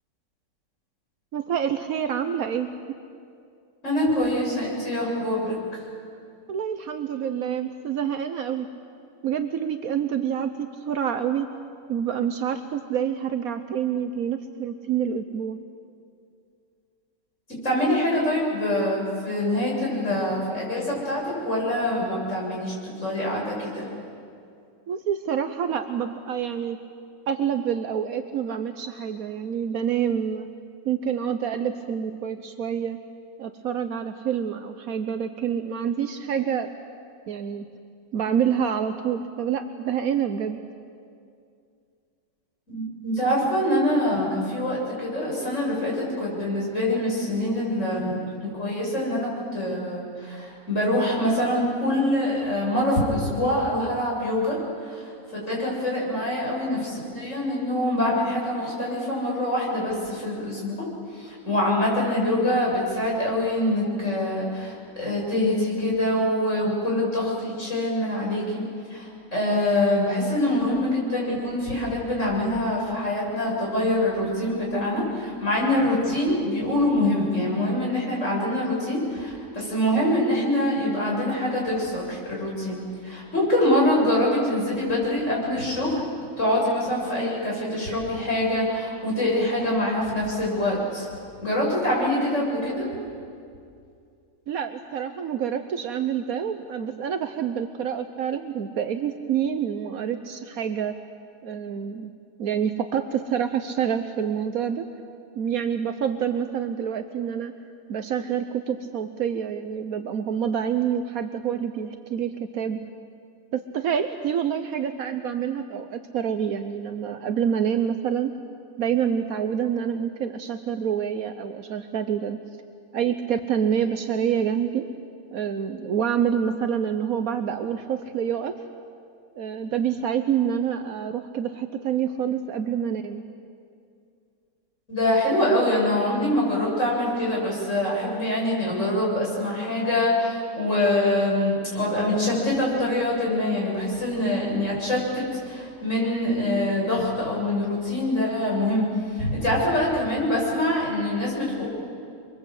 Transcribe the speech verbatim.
مساء الخير، عاملة ايه؟ انا كويسه، انتي إيه اخبارك؟ والله الحمد لله، بس زهقانة قوي. بجد الويك اند بيعدي بسرعة قوي، وببقى مش عارفة ازاي هرجع تاني لنفس روتين الأسبوع. انتي بتعملي حاجه طيب آه، في نهايه ال- في الاجازه بتاعتك ولا ما بتعمليش، تفضلي قاعده كده؟ بصي الصراحة لا، ببقى يعني أغلب الأوقات ما بعملش حاجة، يعني بنام. ممكن أقعد أقلب في الموبايل شوية، أتفرج على فيلم أو حاجة، لكن ما عنديش حاجة يعني بعملها على طول، فلا زهقانة بجد. انت عارفه ان انا كان في وقت كده السنه اللي فاتت كنت بالنسبه لي من السنين ال- الكويسه، ان انا كنت آه، بروح مثلا كل آه، مره في الاسبوع اروح العب يوجا. فده كان فارق معايا قوي نفسيا، انه بعمل حاجه مختلفه مره واحده بس في الاسبوع. وعامة اليوجا بتساعد قوي انك آه، آه، تهدي كده و- وكل الضغط يتشال من عليكي. أه بحس انه مهم جدا يكون في حاجات بنعملها في حياتنا تغير الروتين بتاعنا. مع ان الروتين بيقولوا مهم، يعني مهم ان احنا يبقى عندنا روتين، بس مهم ان احنا يبقى عندنا حاجة تكسر الروتين. ممكن مرة تجربي تنزلي بدري قبل الشغل، تقعدي مثلا في اي كافيه تشربي حاجة وتقري حاجة معاها في نفس الوقت. جربتي تعملي كده قبل كده؟ لا الصراحة ما جربتش أعمل ده، بس أنا بحب القراءة فعلا، بس بقالي سنين ما قريتش حاجة. أم، يعني فقدت الصراحة الشغف في الموضوع ده. يعني بفضل مثلا دلوقتي إن أنا بشغل كتب صوتية، يعني ببقى مغمضة عيني وحد هو اللي بيحكي لي الكتاب. بس تخيلي دي والله حاجة ساعات بعملها في أوقات فراغي، يعني لما قبل ما أنام مثلا دايما متعودة إن أنا ممكن أشغل رواية أو أشغل اي كتاب تنمية بشرية جنبي. أم، واعمل مثلا ان هو بعد اول فصل يقف. أه، ده بيساعدني ان انا اروح كده في حتة تانية خالص قبل ما انام. ده حلو قوي، انا عمري ما جربت اعمل كده، بس احب يعني اني اجرب اسمع حاجة و... وابقى متشتتة بطريقة ما. يعني بحس ان اني اتشتت من آه، ضغط او من روتين، ده مهم. انت عارفة بقى كمان بسمع ان الناس بتقول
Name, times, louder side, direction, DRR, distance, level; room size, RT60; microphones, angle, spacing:
voice 1, 1.3-2.7 6.5-8.7 9.2-11.5 11.9-15.6 24.9-26.8 27.3-30.5 30.8-33.0 33.4-36.7 37.3-37.6 38.1-40.6 94.5-100.9 101.4-102.1 102.4-104.9 105.4-107.5 107.9-112.8 113.5-118.3 118.8-122.4 122.9-124.8 125.3-128.7 129.4-133.2, right 8 dB, 75° right, 8 dB, 1.4 m, -27 dB
voice 2, 3.8-5.8 17.6-23.9 42.7-60.8 61.1-68.6 68.9-86.0 86.4-91.1 91.4-92.9 134.9-151.7, left 1 dB, 55° left, -4 dB, 8.4 m, -25 dB
29.5 x 23.0 x 8.2 m, 2.4 s
omnidirectional pair, 1.5 m